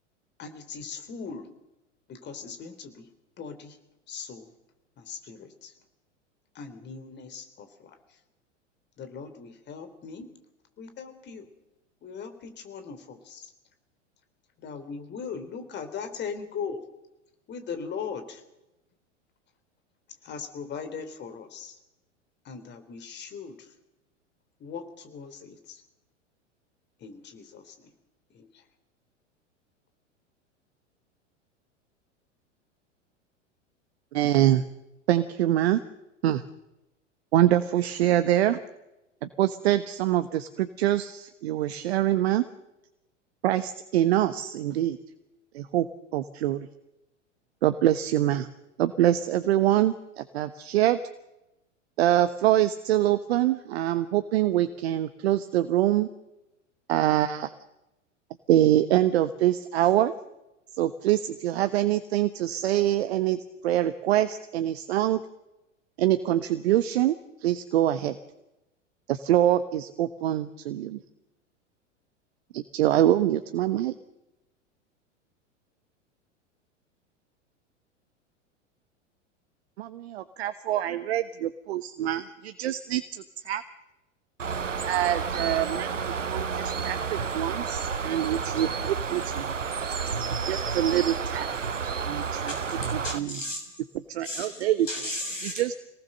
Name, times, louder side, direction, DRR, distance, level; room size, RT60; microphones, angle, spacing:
voice 1, 0.4-1.4 2.1-3.0 3.4-3.8 4.1-4.5 5.0-5.7 6.6-7.9 9.0-10.3 10.8-11.5 12.0-13.5 14.6-16.8 17.5-18.4 20.2-21.8 22.5-23.5 24.6-25.8 27.0-27.9 28.3-28.5, left 6 dB, 30° left, 9 dB, 3.5 m, -39 dB
voice 2, 34.1-34.6 35.1-35.8 36.2-36.4 37.3-38.6 39.4-42.4 43.4-45.0 45.5-45.9 46.1-46.7 47.6-48.5 48.8-51.0 52.0-56.1 56.9-57.5 58.5-60.1 60.7-65.2 66.0-67.2 67.4-68.1 69.1-71.0 72.5-73.9 79.8-83.6 84.9-89.6 90.5-91.5 92.0-92.5 92.9-93.4 94.1-94.9 95.4-95.8, right 13 dB, 55° right, 12 dB, 1.2 m, -25 dB
Bird, 84.4-93.2, right 5 dB, 85° right, 1.0 m, -30 dB
voice 3, 92.5-93.8 94.2-95.6, left 1 dB, 85° left, 3 dB, 7.2 m, -36 dB
26.0 x 18.5 x 6.6 m, 0.94 s
figure-of-eight pair, 90°, 37 cm